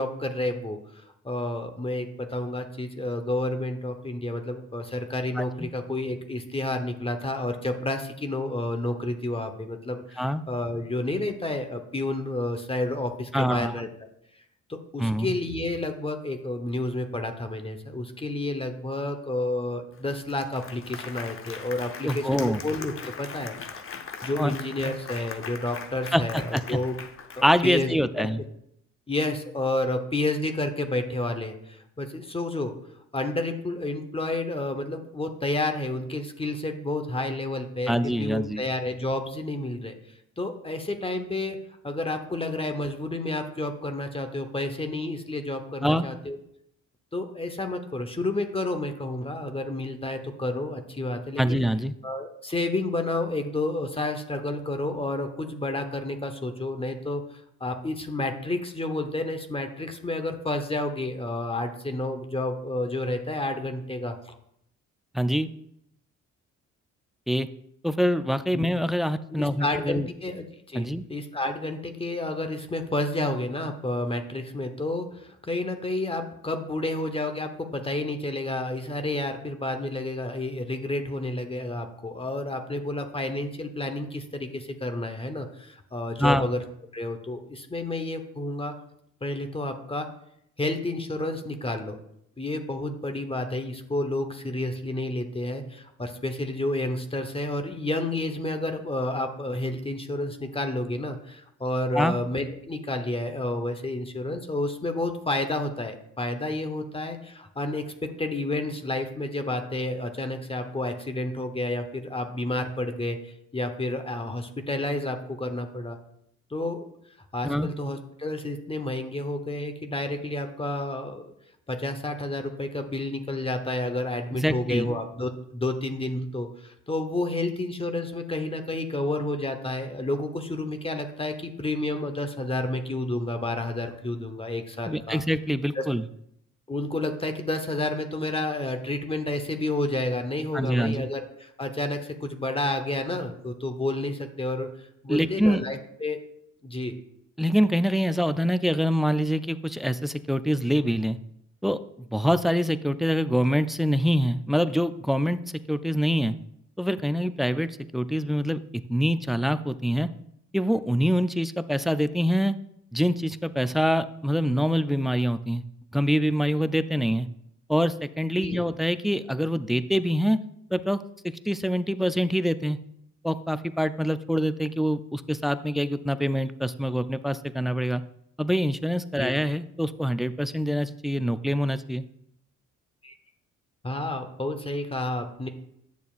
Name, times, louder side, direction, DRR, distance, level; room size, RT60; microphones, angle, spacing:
voice 1, 0.0-13.9 14.7-23.6 24.2-27.0 27.4-28.3 29.1-32.7 33.1-40.0 40.4-41.6 41.8-46.4 47.1-51.6 52.0-57.2 57.6-64.1 68.5-68.7 69.3-86.6 86.9-88.7 89.2-90.1 90.6-92.0 92.4-116.0 116.5-116.9 117.3-121.3 121.7-135.2 135.7-135.8 136.7-144.7 145.0-146.2 146.6-146.9 168.4-168.7 179.2-179.4 183.0-183.1 183.8-185.5, left 2 dB, 20° left, 7 dB, 0.9 m, -30 dB
voice 2, 5.4-5.7 10.2-10.4 13.3-13.8 15.0-15.4 22.0-22.6 24.4-24.6 26.1-26.8 27.4-28.4 37.9-38.6 45.8-46.1 51.4-51.9 65.1-65.5 67.3-67.5 67.8-70.1 70.8-71.0 86.2-86.5 101.9-102.2 117.4-117.7 124.3-124.9 134.9-136.0 140.5-141.0 145.1-145.6 147.4-151.2 151.6-151.8 152.1-155.4 155.7-156.3 156.8-158.6 158.9-160.1 160.5-162.5 162.9-165.6 165.9-167.3 167.7-170.4 170.7-171.0 171.5-172.8 173.2-178.0 178.4-182.0, equal, ahead, 12 dB, 0.3 m, -25 dB
Applause, 19.9-20.0 20.3-27.8, left 6 dB, 45° left, 0.9 m, -40 dB
10.5 x 6.8 x 2.4 m, 0.74 s
cardioid pair, 90°, 30 cm